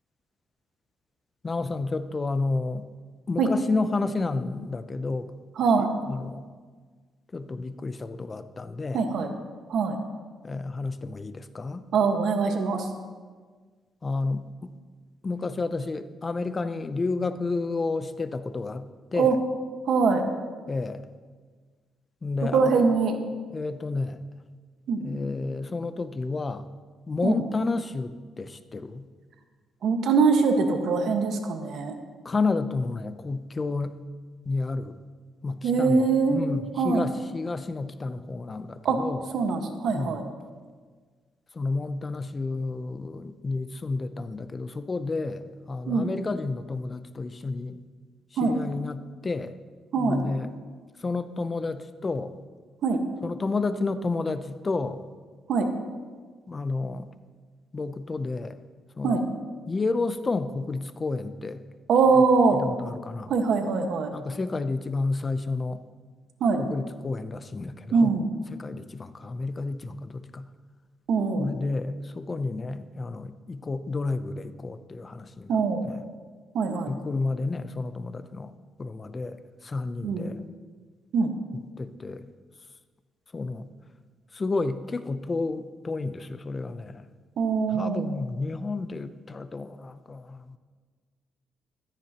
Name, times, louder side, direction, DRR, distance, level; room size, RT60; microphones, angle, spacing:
voice 1, 1.4-2.8 3.3-5.3 5.8-6.4 7.3-9.0 10.4-11.8 14.0-14.7 15.2-18.8 19.1-19.3 20.7-21.0 22.2-22.8 23.5-24.2 25.0-26.7 27.1-29.0 32.2-34.0 34.5-35.0 35.4-39.2 39.9-40.2 41.5-47.8 48.4-49.5 50.0-50.5 51.0-52.3 53.2-55.1 56.5-57.1 57.7-58.6 59.0-59.2 59.7-61.6 62.5-63.3 64.1-65.8 66.6-68.2 68.5-70.4 71.4-75.5 75.8-76.0 76.9-78.5 78.8-79.4 79.6-80.4 81.8-82.3 83.3-83.7 84.3-87.1 87.7-90.6, left 3 dB, 30° left, 12 dB, 0.7 m, -31 dB
voice 2, 5.6-5.9 8.9-9.3 9.7-10.0 11.9-12.9 19.2-19.3 19.8-20.2 22.4-23.2 24.9-25.0 27.2-27.4 29.8-32.0 35.6-36.4 36.8-37.1 38.8-39.0 39.3-40.2 45.9-46.1 48.4-48.5 49.9-50.2 52.8-53.0 55.5-55.7 59.0-59.2 61.9-62.6 63.3-64.1 66.4-66.6 67.9-68.3 71.1-71.5 75.5-75.8 76.5-76.9 80.0-80.3 81.1-81.3 87.4-88.1, right 4 dB, 70° right, 4 dB, 1.5 m, -23 dB
15.0 x 13.5 x 3.0 m, 1.5 s
cardioid pair, 90°, 0 cm